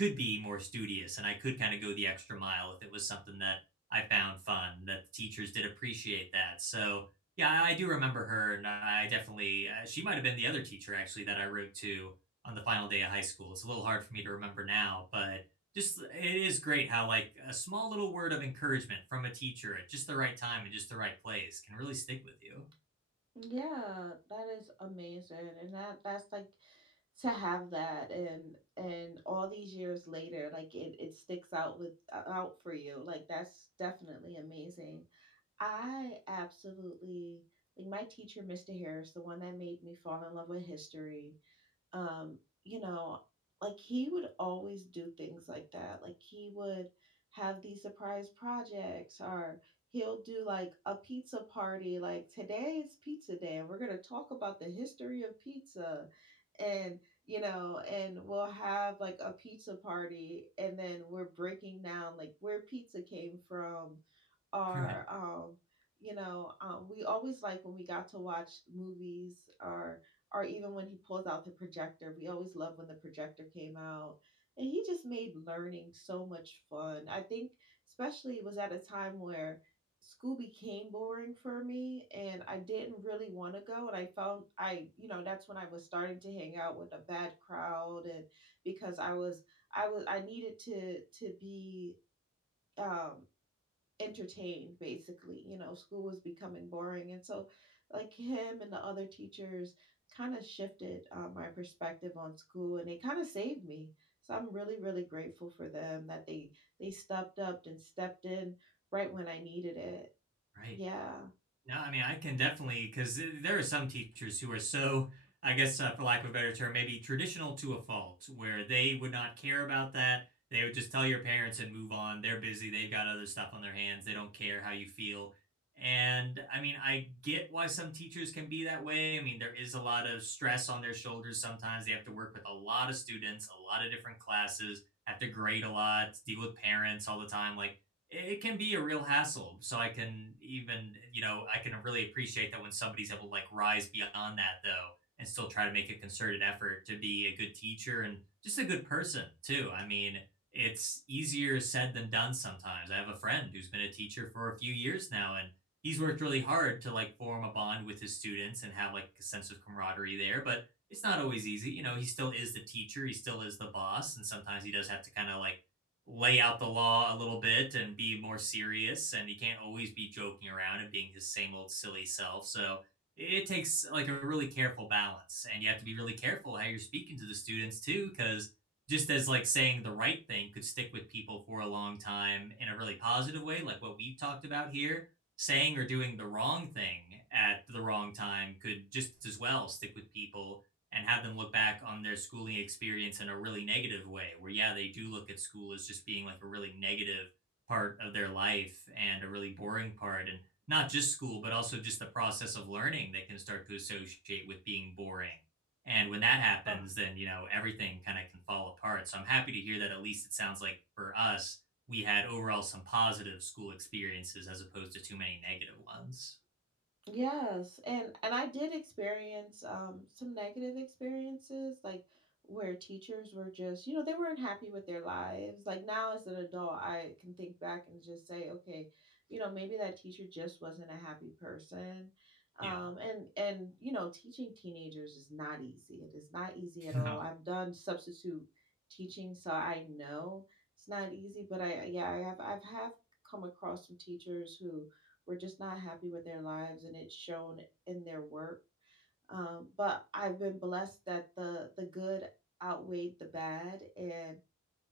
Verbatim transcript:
could be more studious and I could kind of go the extra mile if it was something that I found fun, that the teachers did appreciate that. So, yeah, I do remember her, and I definitely, uh, she might have been the other teacher actually that I wrote to on the final day of high school. It's a little hard for me to remember now, but just it is great how like a small little word of encouragement from a teacher at just the right time and just the right place can really stick with you. Yeah, that is amazing. And that that's like to have that and and all these years later, like it it sticks out with uh, out for you. Like that's definitely amazing. I absolutely like my teacher, mister Harris, the one that made me fall in love with history. Um, you know, like he would always do things like that. Like he would have these surprise projects or he'll do like a pizza party like today is pizza day and we're going to talk about the history of pizza, and you know and we'll have like a pizza party and then we're breaking down like where pizza came from, Right. or um you know um, we always like when we got to watch movies, or or even when he pulls out the projector. We always loved when the projector came out. And he just made learning so much fun. I think especially it was at a time where school became boring for me and I didn't really want to go, and I found I you know that's when I was starting to hang out with a bad crowd, and because I was I was I needed to to be um entertained basically. You know, school was becoming boring, and so like him and the other teachers kind of shifted uh, my perspective on school, and they kind of saved me. So I'm really really grateful for them that they they stepped up and stepped in right when I needed it. Right. Yeah. No, I mean, I can definitely because there are some teachers who are so, I guess, uh, for lack of a better term, maybe traditional to a fault, where they would not care about that. They would just tell your parents and move on. They're busy. They've got other stuff on their hands. They don't care how you feel. And I mean, I get why some teachers can be that way. I mean, there is a lot of stress on their shoulders sometimes. They have to work with a lot of students, a lot of different classes, have to grade a lot, deal with parents all the time. Like, it can be a real hassle. So I can even, you know, I can really appreciate that when somebody's able to like rise beyond that though and still try to make a concerted effort to be a good teacher and just a good person too. I mean, it's easier said than done sometimes. I have a friend who's been a teacher for a few years now and he's worked really hard to like form a bond with his students and have like a sense of camaraderie there, but it's not always easy. You know, he still is the teacher, he still is the boss, and sometimes he does have to kind of like lay out the law a little bit and be more serious and he can't always be joking around and being his same old silly self. So it takes like a really careful balance and you have to be really careful how you're speaking to the students too because just as like saying the right thing could stick with people for a long time in a really positive way like what we've talked about here, saying or doing the wrong thing at the wrong time could just as well stick with people and have them look back on their schooling experience in a really negative way where yeah they do look at school as just being like a really negative part of their life and a really boring part and not just school but also just the process of learning they can start to associate with being boring, and when that happens then you know everything kind of can fall apart. So I'm happy to hear that at least it sounds like for us we had overall some positive school experiences as opposed to too many negative ones. Yes, and and I did experience um some negative experiences like where teachers were just, you know, they weren't happy with their lives. Like now as an adult, I can think back and just say, okay, you know, maybe that teacher just wasn't a happy person. Yeah. Um and and you know, teaching teenagers is not easy. It is not easy at all. No. I've done substitute teaching, so I know it's not easy, but I yeah, I have I've have come across some teachers who were just not happy with their lives and it's shown in their work. Um, but I've been blessed that the the good outweighed the bad, and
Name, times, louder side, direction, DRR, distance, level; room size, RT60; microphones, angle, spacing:
voice 1, 0.0-3.6 3.9-7.0 7.4-12.1 12.4-15.4 15.7-22.7 64.7-65.0 110.5-110.8 111.7-120.2 120.5-125.3 125.8-134.8 135.1-137.7 138.1-144.9 145.2-148.2 148.4-150.2 150.5-155.5 155.8-160.6 160.9-165.5 166.1-172.8 173.2-178.5 178.9-185.0 185.4-189.9 190.1-190.6 190.9-197.3 197.7-200.4 200.7-205.4 205.8-211.5 211.9-216.3 232.6-232.7 236.9-237.2, right 3 dB, 40° right, 2 dB, 1.2 m, -36 dB
voice 2, 23.3-26.9 27.2-35.3 35.6-37.4 37.8-41.3 41.9-42.4 42.7-43.2 43.6-46.9 47.3-49.6 49.9-57.0 57.3-64.0 64.5-65.6 66.0-69.3 69.6-70.0 70.3-74.1 74.6-77.7 78.0-79.6 80.0-89.4 89.7-91.9 92.8-93.1 94.0-99.7 100.1-103.9 104.3-110.1 110.7-111.3 206.7-206.8 217.1-222.0 222.5-228.9 229.3-238.4 238.9-240.4 240.9-242.9 243.3-244.9 245.3-248.5 249.3-252.3 252.6-254.4, right 1 dB, 25° right, 1 dB, 0.7 m, -41 dB
3.9 x 2.3 x 2.3 m, 0.25 s
head